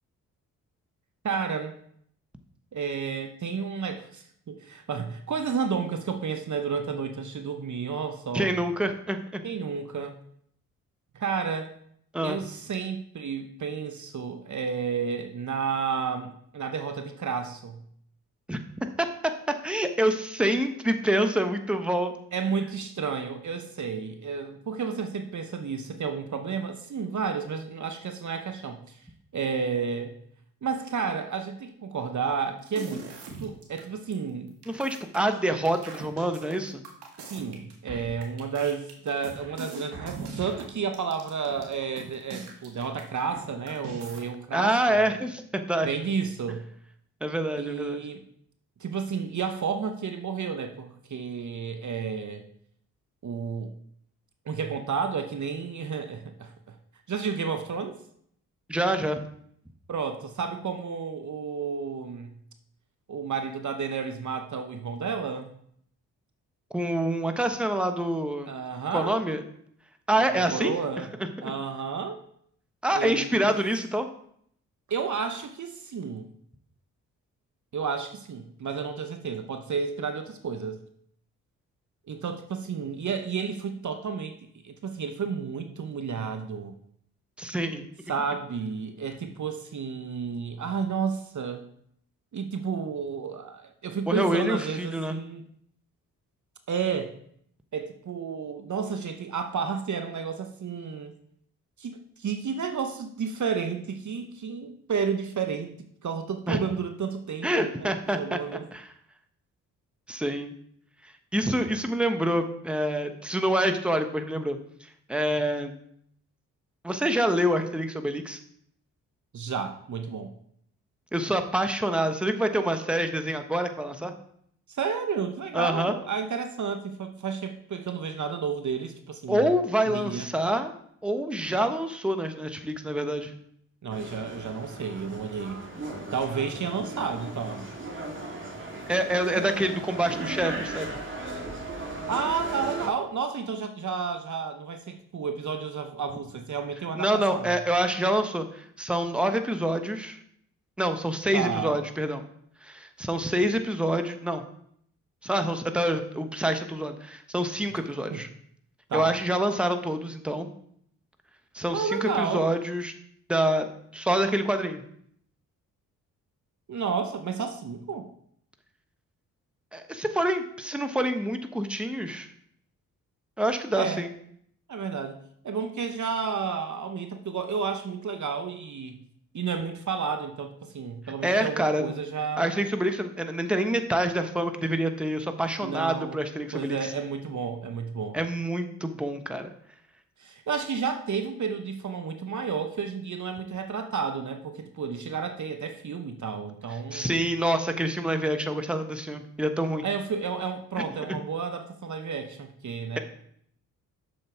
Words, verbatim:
Cara, é, tem um. ne- Coisas randômicas que eu penso, né, durante a noite antes de dormir. Ó, Quem só. nunca? Quem nunca? Cara, eu Ah, sempre penso é, na, na derrota de Crasso. eu sempre penso, é muito bom. É muito estranho, eu sei. É, por que você sempre pensa nisso? Você tem algum problema? Sim, vários, mas acho que essa não é a questão. É, mas, cara, a gente tem que concordar que é muito. É tipo assim. Não foi tipo a derrota dos romanos, não é isso? Sim, é uma das, da- uma das grandes. Tanto que a palavra é, é, tipo, derrota crassa, né? Ou erro Ah, é, crasso, é verdade. vem disso. É verdade, é verdade. E, tipo assim, e a forma que ele morreu, né? Porque é, o, o que é contado é que nem. Já assistiu Game of Thrones? Já, já. Pronto, sabe como o, o marido da Daenerys mata o irmão dela? Com aquela cena lá do. Qual é o Aham, nome? Ah, é, é da assim? coroa? Aham. Ah, é inspirado Eles. nisso então? Eu acho que sim. Eu acho que sim, mas eu não tenho certeza. Pode ser inspirado em outras coisas. Então, tipo assim, e, e ele foi totalmente. Tipo assim, ele foi muito humilhado, Sim. sabe? É tipo assim. Ai, nossa. E tipo, eu fico Morreu ele pensando e o às vezes filho, né? assim. É. É tipo. Nossa, gente, a parte era um negócio assim. Que, que, que negócio diferente, que, que império diferente, que causou tanto problema durante tanto tempo com os romanos. Sim. Isso, isso me lembrou. É, isso não é histórico, mas me lembrou. É, você já leu Asterix e Obelix? Já, muito bom. Eu sou apaixonado. Você viu que vai ter uma série de desenho agora que vai lançar? Sério? Que legal. Aham. Ah, interessante. Fa- Faz tempo que eu não vejo nada novo deles, tipo Ou assim, vai mídia. lançar, ou já lançou na Netflix, na verdade. Não, eu já, eu já não sei, eu não olhei. Talvez tenha lançado, tá? É, é, é daquele do combate dos chefes, sabe? Ah, tá legal. Nossa, então já, já, já não vai ser tipo episódios av- avulsos, vai ser realmente uma Não, não, é, adaptação. eu acho que já lançou. São nove episódios. Não, são seis episódios, Tá. perdão. São seis episódios. Não. São, são, tá, o site tá tudo zoado. São cinco episódios. Eu acho que Tá. já lançaram todos, então. São Ah, cinco legal. episódios da, só daquele quadrinho. Nossa, mas só cinco? É, Se forem, se não forem muito curtinhos, eu acho que dá, sim. É, é verdade. É bom porque já aumenta, porque eu, go- eu acho muito legal e, e não é muito falado, então, tipo assim, pelo menos É, ter alguma cara, coisa já. Asterix e Obelix é, não tem nem metade da fama que deveria ter. Eu sou apaixonado por Não. Asterix e Pois Obelix. é, é muito bom, é muito É bom. muito bom, cara. Eu acho que já teve um período de fama muito maior que hoje em dia não é muito retratado, né? Porque, tipo, eles chegaram a ter até filme e tal. Então. Sim, nossa, aquele filme live action, eu gostava desse filme. Ele é tão ruim. É, o fi- é, é um- pronto, é uma boa adaptação live action, porque, né?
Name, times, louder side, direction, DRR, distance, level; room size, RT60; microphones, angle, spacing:
voice 1, 1.2-1.7 2.7-8.5 9.4-10.2 11.1-11.7 12.2-17.8 22.3-29.0 29.3-30.1 30.6-33.1 33.4-34.5 37.2-45.0 45.8-46.6 47.6-48.2 48.8-52.4 53.2-53.7 54.5-56.7 57.1-58.0 59.9-62.3 63.1-65.5 68.5-69.2 70.2-71.1 71.4-72.2 72.9-73.5 74.9-76.3 77.7-80.8 82.1-84.4 84.6-86.7 88.1-91.6 92.3-95.4 96.7-97.1 97.7-101.1 101.8-105.7 106.0-108.7 119.3-120.3 124.7-129.5 129.8-130.3 133.8-135.6 136.1-137.7 142.1-147.5 151.3-151.8 158.1-158.2 158.9-159.2 161.7-162.5 166.7-168.1 173.7-174.0 174.7-175.2 175.4-179.0 179.3-182.7 185.6-186.2 186.5-188.2 190.2-197.2 199.8-203.0, right 6 dB, 45° right, 7 dB, 0.9 m, -31 dB
voice 2, 8.3-9.4 12.1-12.4 18.5-18.6 19.6-22.1 34.7-36.8 44.5-45.9 47.2-48.0 58.7-59.2 66.7-68.5 68.9-69.4 70.1-70.7 72.8-74.1 87.4-87.9 94.1-95.2 106.5-106.6 107.4-108.9 110.1-110.5 111.3-114.6 115.1-115.7 116.8-118.4 121.1-124.1 125.5-125.9 129.3-130.7 131.0-133.3 138.9-141.0 146.9-150.2 150.8-152.2 152.6-154.4 155.2-158.3 158.9-160.5 161.5-162.9 163.3-163.7 163.9-164.8 169.7-172.3 173.4-174.1 181.2-181.9 182.4-186.9 188.1-189.5 196.9-199.8 200.8-201.2, right 1 dB, 5° right, 7 dB, 1.2 m, -27 dB
sound 1, 32.6-33.8 34.1-34.2 34.5-43.4 43.7-44.2, right 3 dB, 70° right, 1.8 m, -41 dB
sound 2, 133.9-142.9, right 2 dB, 30° right, 2.5 m, -37 dB
7.5 x 6.8 x 4.5 m, 0.66 s
hypercardioid pair, 45°, 41 cm